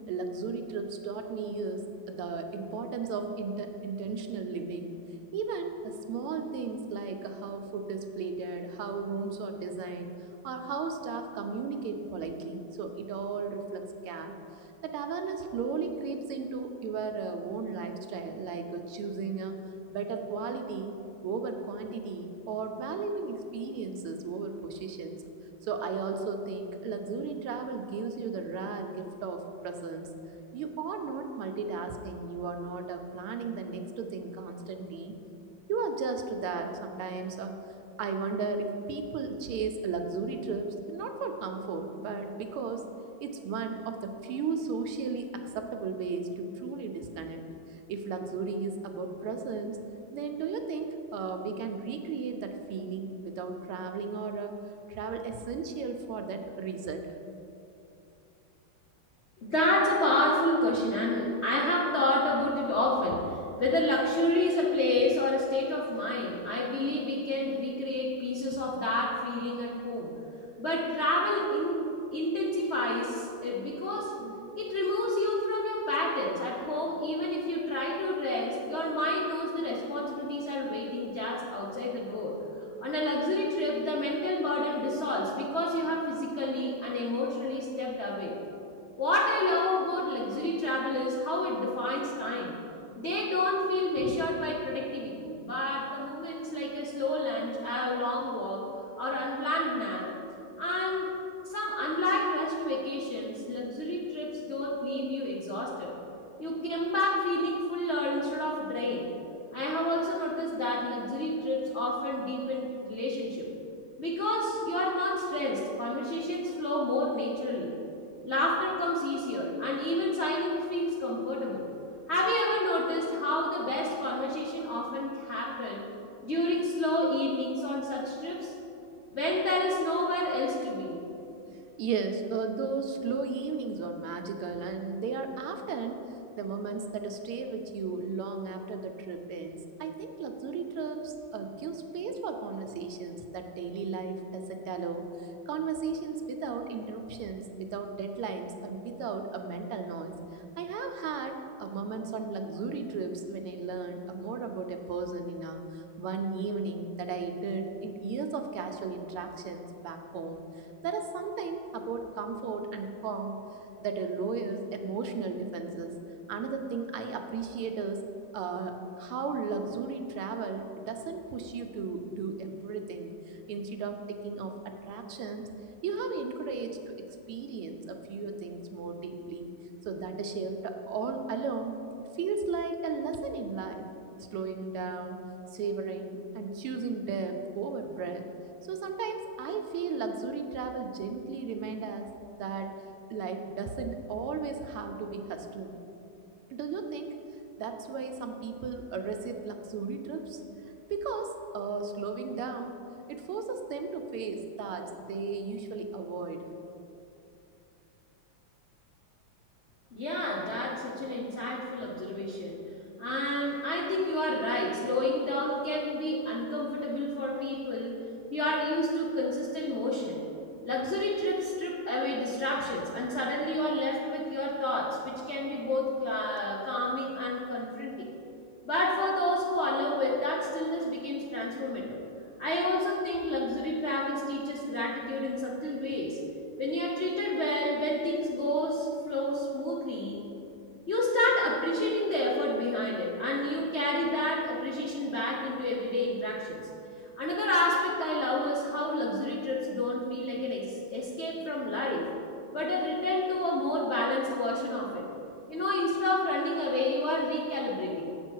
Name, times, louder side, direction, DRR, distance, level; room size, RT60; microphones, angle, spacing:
voice 1, 0.1-4.9 5.3-10.1 10.4-19.6 19.9-21.0 21.2-25.2 25.6-30.1 30.5-35.2 35.7-37.5 38.0-42.9 43.2-47.4 47.7-49.8 50.1-54.6 54.9-57.1 74.2-74.5 131.8-163.4 163.8-165.9 166.3-168.0 168.3-175.5 175.8-179.5 179.8-183.9 184.2-185.2 185.5-188.3 188.7-192.7 193.1-195.8 196.5-197.1 197.6-200.4 200.9-202.8 203.1-206.5, right 5 dB, 85° right, 6 dB, 1.6 m, -35 dB
voice 2, 59.4-70.1 70.6-74.1 74.6-82.3 82.8-88.4 89.0-92.5 92.9-98.6 99.0-100.1 100.6-101.1 101.4-105.9 106.4-109.1 109.5-113.5 114.0-117.7 118.2-121.7 122.1-125.8 126.2-128.5 129.1-131.0 209.9-212.6 213.0-217.9 218.3-220.2 220.6-227.9 228.6-232.0 232.4-236.2 236.6-240.2 240.9-246.6 247.2-252.1 252.5-255.1 255.5-258.1, left 1 dB, 70° left, -3 dB, 0.6 m, -30 dB
7.8 x 6.1 x 4.5 m, 2.7 s
omnidirectional pair, 2.3 m